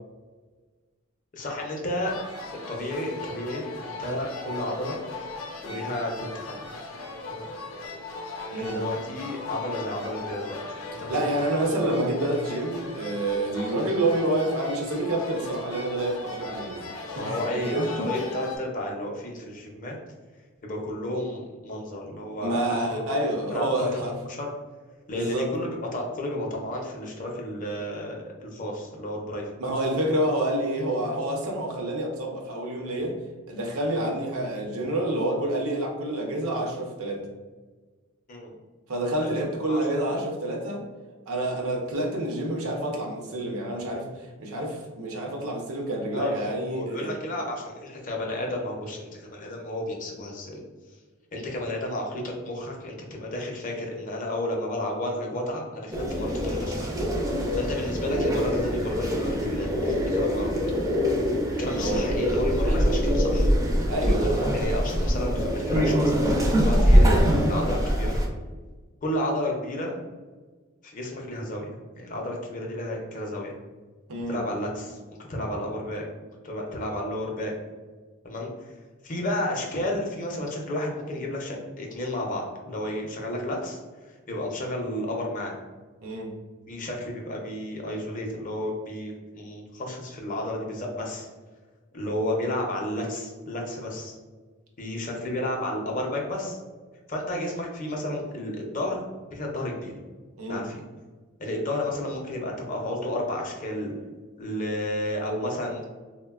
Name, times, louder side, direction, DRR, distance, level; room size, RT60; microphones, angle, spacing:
voice 1, 1.3-2.2 2.7-5.0 5.6-6.6 7.3-7.5 8.6-10.6 10.9-11.2 17.1-20.0 20.6-23.1 23.5-23.9 24.2-24.5 25.1-29.5 38.3-38.5 39.1-39.3 39.7-40.1 46.1-46.4 46.7-50.6 51.3-56.9 57.5-60.5 61.6-63.5 64.0-66.1 66.6-68.1 69.0-69.9 70.8-73.5 74.3-75.0 75.3-76.0 76.4-77.5 78.2-78.5 79.0-83.8 84.3-85.6 86.7-91.3 91.9-94.2 94.8-96.6 97.1-99.0 99.3-99.9 100.5-100.8 101.4-104.1 104.4-105.8, left 1 dB, 40° left, 0 dB, 0.5 m, -32 dB
sound 1, 2.0-18.6, left 3 dB, 90° left, 0.5 m, -38 dB
voice 2, 10.9-16.9 17.1-18.1 22.4-24.2 25.1-25.5 29.6-33.2 33.5-37.3 38.9-40.8 41.3-44.1 44.4-47.2 61.7-62.0 62.7-62.8 63.9-64.2 74.1-74.4 86.0-86.3 100.4-100.6, right 1 dB, 80° right, 1 dB, 0.6 m, -28 dB
sound 2, 55.9-68.3, equal, 15° right, 0.3 m, -23 dB
3.4 x 2.1 x 2.3 m, 1.4 s
head